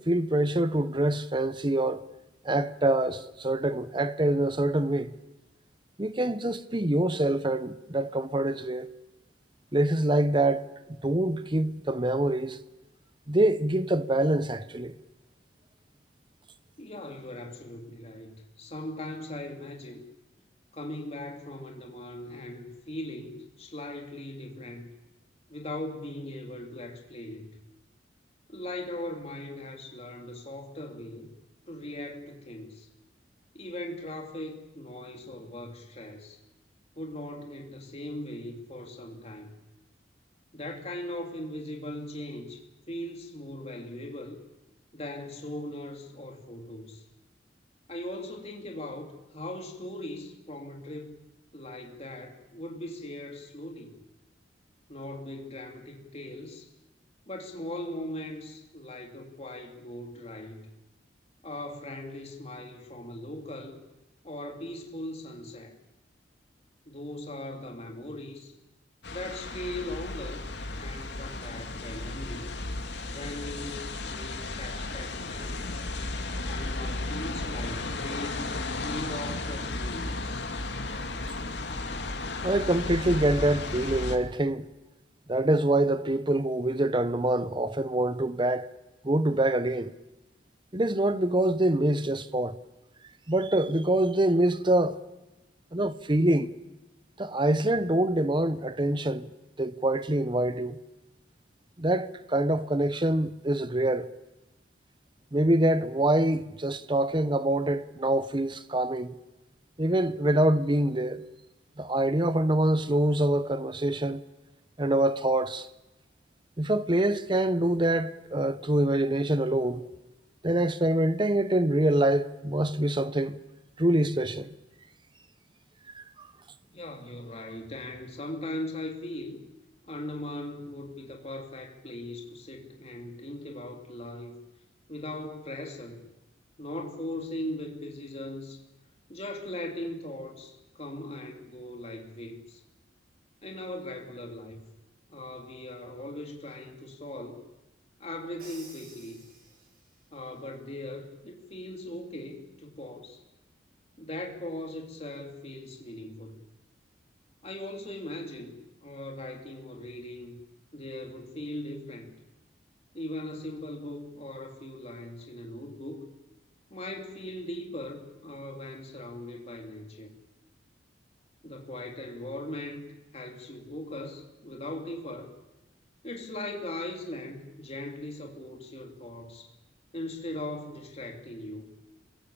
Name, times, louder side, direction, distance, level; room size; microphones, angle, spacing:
voice 1, 0.1-2.0 2.4-5.1 6.0-8.9 9.7-10.6 11.0-12.6 13.3-14.9 82.4-84.7 85.3-88.7 89.0-89.9 90.7-92.6 93.3-95.0 95.7-96.5 97.2-99.3 99.6-100.8 101.8-104.1 105.3-109.1 109.8-111.2 111.8-114.2 114.8-115.7 116.6-119.8 120.4-123.4 123.8-124.5 125.9-126.3, right 1 dB, 25° right, 1.0 m, -25 dB
voice 2, 16.8-20.0 20.7-24.9 25.5-27.5 28.5-31.3 31.7-32.9 33.5-36.4 37.0-39.5 40.5-44.4 44.9-47.0 47.9-51.2 51.5-53.9 54.9-56.7 57.3-60.7 61.4-63.8 64.2-65.7 66.9-68.5 69.1-70.4 70.7-72.5 73.1-75.6 76.4-78.5 78.8-80.5 126.7-129.4 129.8-134.3 134.9-136.0 136.6-138.6 139.1-142.6 143.4-144.6 145.1-147.4 148.0-149.3 150.1-153.2 154.0-156.3 157.4-160.4 160.7-162.1 162.9-166.1 166.7-170.1 171.4-175.3 176.0-179.5 179.9-181.7, left 1 dB, 35° left, 3.2 m, -39 dB
sound 1, 69.0-84.2, left 2 dB, 70° left, 2.5 m, -34 dB
Crash cymbal, 148.4-150.1, right 3 dB, 50° right, 6.5 m, -51 dB
26.5 x 21.5 x 8.7 m
head